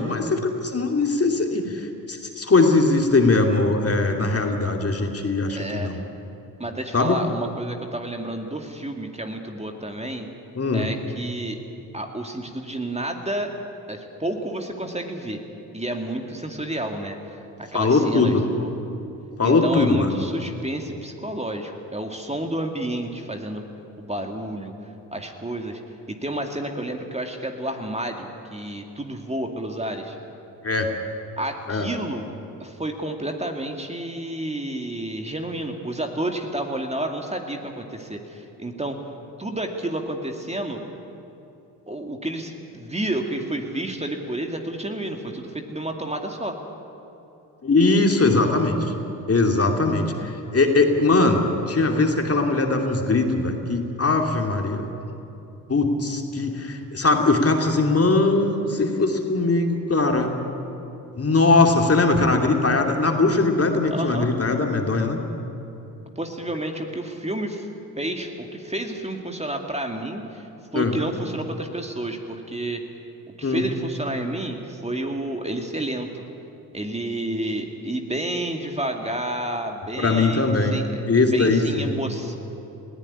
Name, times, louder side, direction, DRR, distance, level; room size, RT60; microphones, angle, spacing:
voice 1, 0.0-6.0 6.9-7.2 10.5-10.9 17.7-18.4 19.4-20.2 30.6-30.9 31.7-31.9 47.6-48.9 49.3-54.9 55.7-60.4 61.2-65.2 70.7-70.9 73.4-73.6 80.0-80.8 81.0-82.0, left 3 dB, 35° left, 3 dB, 2.7 m, -20 dB
voice 2, 5.6-6.0 6.6-10.3 10.7-11.6 11.9-13.5 13.9-15.4 15.7-18.7 19.4-23.6 24.0-24.7 25.1-25.8 26.1-30.2 31.4-32.3 32.6-39.0 39.4-40.8 41.9-46.5 62.2-62.3 63.9-64.3 66.2-67.7 68.0-72.8 73.4-76.2 76.7-82.4, right 1 dB, 15° right, 3 dB, 2.3 m, -30 dB
20.0 x 15.5 x 9.9 m, 3.0 s
supercardioid pair, 60°, 40 cm